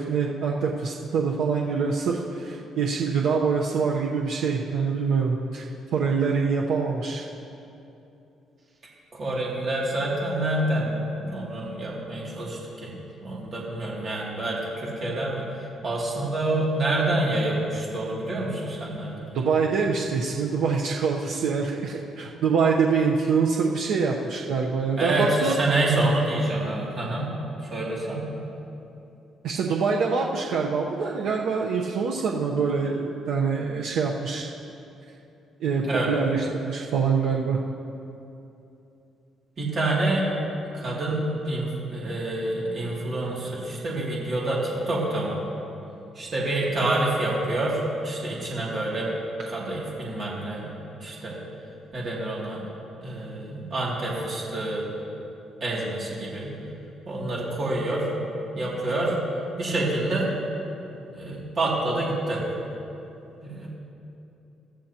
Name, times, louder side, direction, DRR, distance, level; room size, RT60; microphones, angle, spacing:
voice 1, 0.0-7.3 19.3-25.6 29.4-34.5 35.6-37.6, right 5 dB, 80° right, -1 dB, 0.9 m, -25 dB
voice 2, 9.1-12.9 13.2-15.4 15.8-19.5 25.0-27.3 27.6-28.3 35.8-36.1 39.6-40.2 40.7-45.4 46.1-49.1 49.4-50.7 51.0-51.4 51.9-52.6 53.0-54.9 55.6-56.5 57.1-58.1 58.5-59.2 59.6-60.3 61.1-62.4 63.4-63.7, right 2 dB, 35° right, -5 dB, 2.7 m, -27 dB
22.0 x 14.0 x 3.0 m, 2.8 s
cardioid pair, 175°, 0 cm